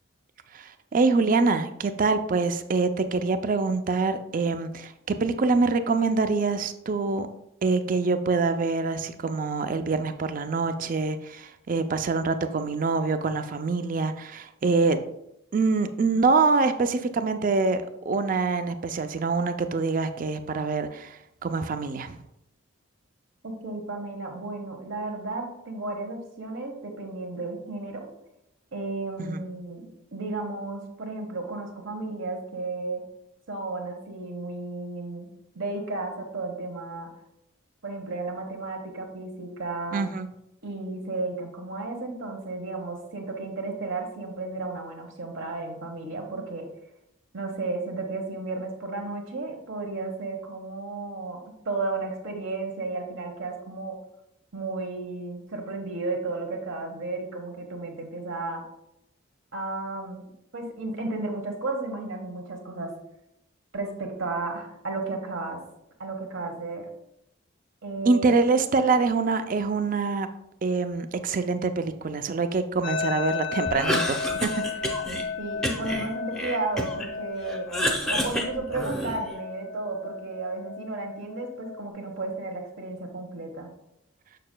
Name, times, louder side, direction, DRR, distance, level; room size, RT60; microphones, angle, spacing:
voice 1, 0.5-7.3 7.6-15.0 15.5-22.2 29.2-29.4 39.9-40.3 68.1-70.3 70.6-74.5, right 4 dB, 40° right, 9 dB, 0.4 m, -25 dB
voice 2, 23.4-28.1 28.7-33.1 33.5-35.3 35.5-37.1 37.8-40.0 40.6-46.7 47.3-54.0 54.5-58.7 59.5-60.2 60.5-62.9 63.7-65.6 66.0-66.9 67.8-68.2 75.4-77.7 78.1-83.7, right 3 dB, 75° right, 3 dB, 1.2 m, -33 dB
sound 1, 72.8-81.9, left 5 dB, 50° left, 0.6 m, -34 dB
Cough, 73.7-75.2 75.6-77.1 77.4-79.3, equal, 5° left, 0.6 m, -29 dB
6.6 x 6.4 x 2.2 m, 0.81 s
head